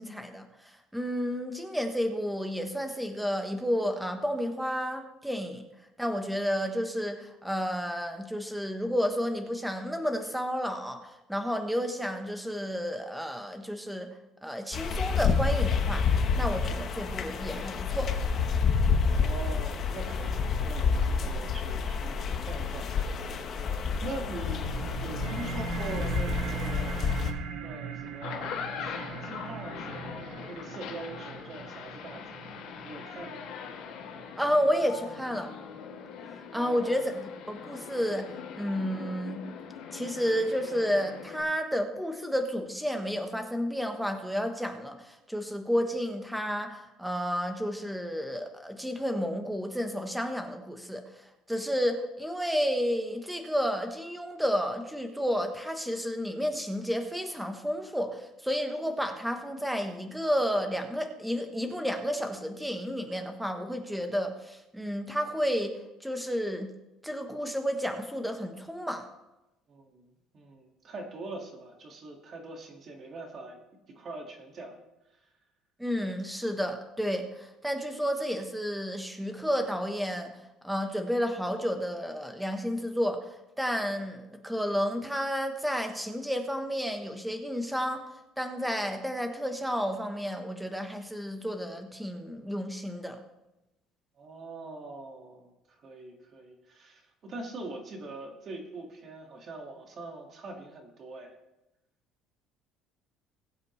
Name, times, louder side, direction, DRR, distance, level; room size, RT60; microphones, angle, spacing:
voice 1, 0.0-5.6 6.0-14.1 14.4-18.1 34.4-35.5 36.5-39.5 39.9-65.7 66.0-66.7 67.0-69.1 75.8-93.2, equal, ahead, 5 dB, 1.1 m, -31 dB
sound 1, 14.7-27.3, left 5 dB, 35° left, 1.1 m, -29 dB
voice 2, 19.1-27.3 27.6-32.4 32.8-33.4 36.5-37.0 69.7-70.1 70.3-73.6 73.9-74.8 75.1-75.3 94.2-101.4, right 2 dB, 35° right, 2 dB, 1.9 m, -43 dB
sound 2, 24.1-34.9, right 6 dB, 60° right, 1.0 m, -39 dB
sound 3, 28.1-41.4, left 7 dB, 65° left, 2.3 m, -41 dB
20.5 x 8.2 x 3.2 m, 0.96 s
cardioid pair, 165°, 0 cm